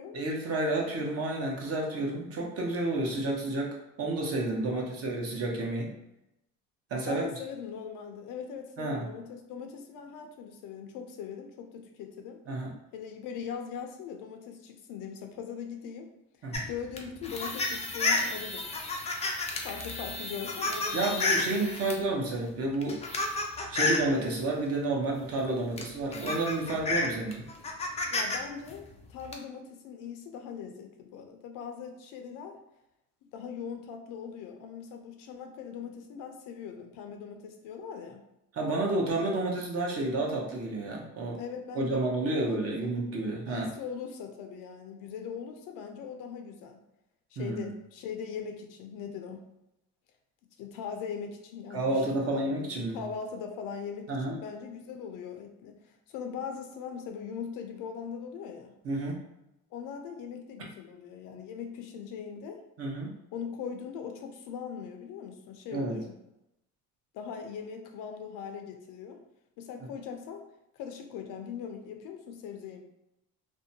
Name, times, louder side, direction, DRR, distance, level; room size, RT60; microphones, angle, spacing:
voice 1, 0.1-5.9 6.9-7.2 8.8-9.1 12.5-12.7 16.4-16.6 20.9-23.0 23.7-27.4 38.5-41.4 41.7-43.7 47.4-47.6 51.7-53.0 54.1-54.4 58.8-59.2 62.8-63.1 65.7-66.0, right 2 dB, 45° right, -1 dB, 0.8 m, -30 dB
voice 2, 4.7-5.0 7.1-12.4 12.9-16.1 16.7-18.7 19.6-21.7 22.0-22.1 28.1-32.6 33.3-38.2 41.3-42.0 42.4-43.0 43.5-46.8 47.3-49.4 50.6-58.7 59.7-62.6 63.3-66.1 67.1-69.2 69.6-70.4 70.8-72.8, left 7 dB, 70° left, 4 dB, 0.6 m, -40 dB
sound 1, 16.5-22.0 22.7-24.1 25.3-25.4 25.8-28.4 28.7-29.3, left 2 dB, 20° left, 0.4 m, -31 dB
2.6 x 2.2 x 2.7 m, 0.86 s
cardioid pair, 110°, 34 cm